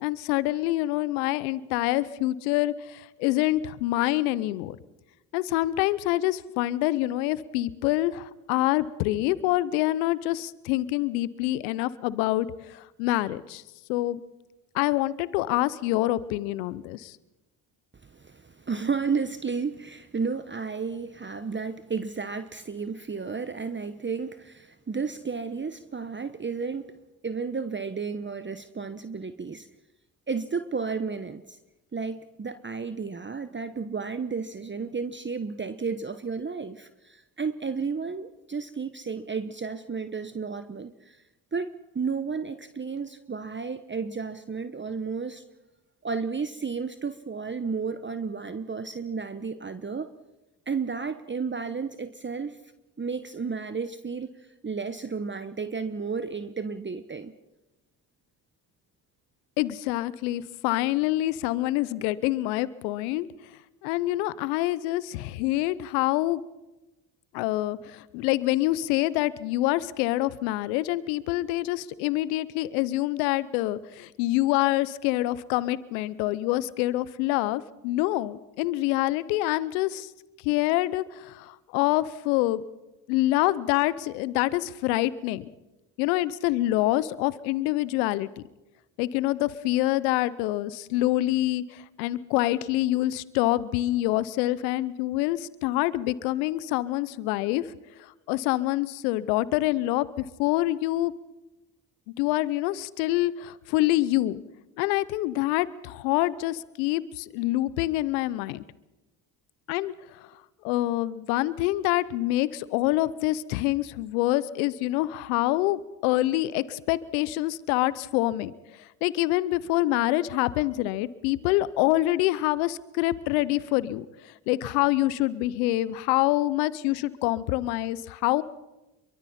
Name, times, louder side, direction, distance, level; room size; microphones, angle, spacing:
voice 1, 0.0-4.8 5.3-13.6 13.9-14.2 14.7-17.1 59.6-63.3 63.8-66.4 67.3-80.1 80.4-82.6 83.1-85.5 86.0-88.4 89.0-97.6 98.3-101.1 102.2-104.4 104.8-108.6 109.7-109.9 110.6-118.5 119.0-124.1 124.5-128.4, left 16 dB, 80° left, 0.9 m, -26 dB
voice 2, 18.2-26.9 27.2-29.7 30.3-31.4 31.9-41.2 41.5-45.4 46.0-50.1 50.7-52.6 53.0-54.3 54.6-57.3, right 5 dB, 20° right, 1.1 m, -32 dB
28.0 x 23.0 x 4.3 m
hypercardioid pair, 50°, 49 cm